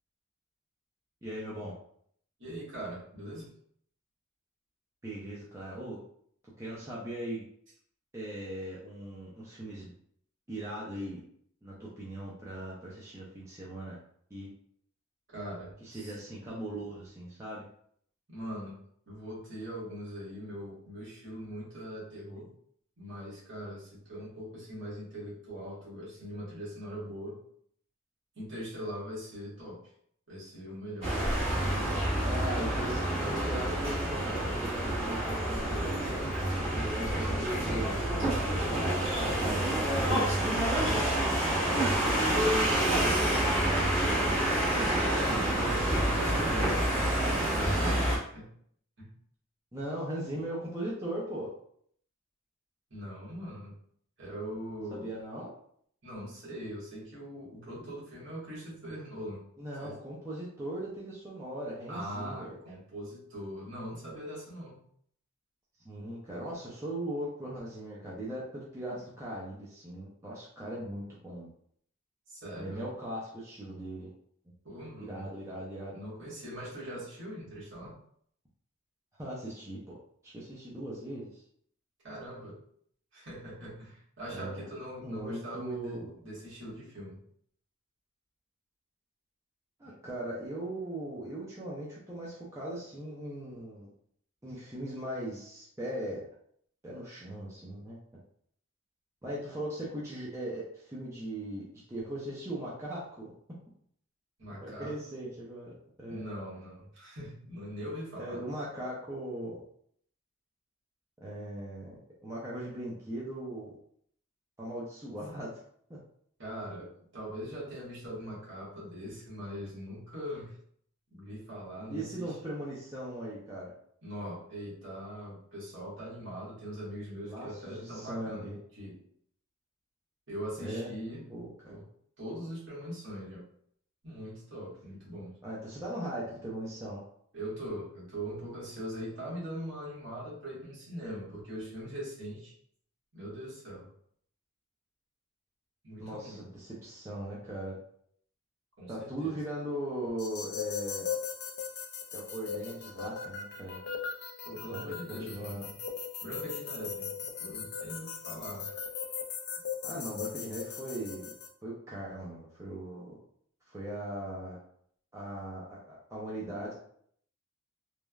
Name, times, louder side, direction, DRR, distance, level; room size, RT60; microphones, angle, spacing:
voice 1, 1.2-1.7 5.0-6.0 6.6-7.4 8.1-9.9 10.5-11.2 11.6-14.0 14.3-14.5 15.8-17.6 32.2-36.2 36.7-38.3 38.6-40.3 42.1-42.8 44.6-45.7 49.7-51.5 54.9-55.5 59.6-62.6 65.8-71.5 72.6-74.1 75.0-76.0 79.2-80.0 80.2-81.4 84.3-84.7 85.0-86.1 89.8-93.9 94.4-96.3 96.8-98.0 99.2-103.3 104.6-105.7 106.0-106.2 108.2-109.6 111.2-113.7 114.6-115.6 115.9-116.0 121.9-123.7 127.2-128.6 130.6-130.9 131.3-131.7 135.4-137.0 146.0-147.8 148.9-151.1 152.1-153.8 154.6-154.8 155.1-155.7 159.8-161.3 161.6-163.1 163.7-164.6 165.1-166.7, right 1 dB, 15° right, -6 dB, 0.5 m, -39 dB
voice 2, 2.4-3.5 15.3-16.2 18.3-18.8 19.1-22.5 23.0-27.4 28.3-29.8 30.3-31.2 31.5-32.0 44.8-45.0 45.5-48.5 49.0-49.1 52.9-53.7 54.2-55.1 56.0-59.4 59.8-59.9 61.9-64.8 72.3-72.8 74.6-75.3 75.9-78.0 82.0-82.6 83.1-87.2 104.4-105.0 106.1-108.4 116.4-120.6 121.1-122.3 124.0-129.0 130.3-131.3 131.7-131.8 132.2-133.4 134.0-135.3 137.3-142.5 143.1-143.9 145.8-146.4 148.8-149.4 154.4-155.7 156.2-157.1 157.4-158.7, equal, 60° right, -6 dB, 1.2 m, -41 dB
sound 1, 31.0-48.2, right 1 dB, 30° right, 1.0 m, -28 dB
sound 2, 150.2-161.5, left 7 dB, 50° left, 0.3 m, -39 dB
3.2 x 2.1 x 2.3 m, 0.64 s
head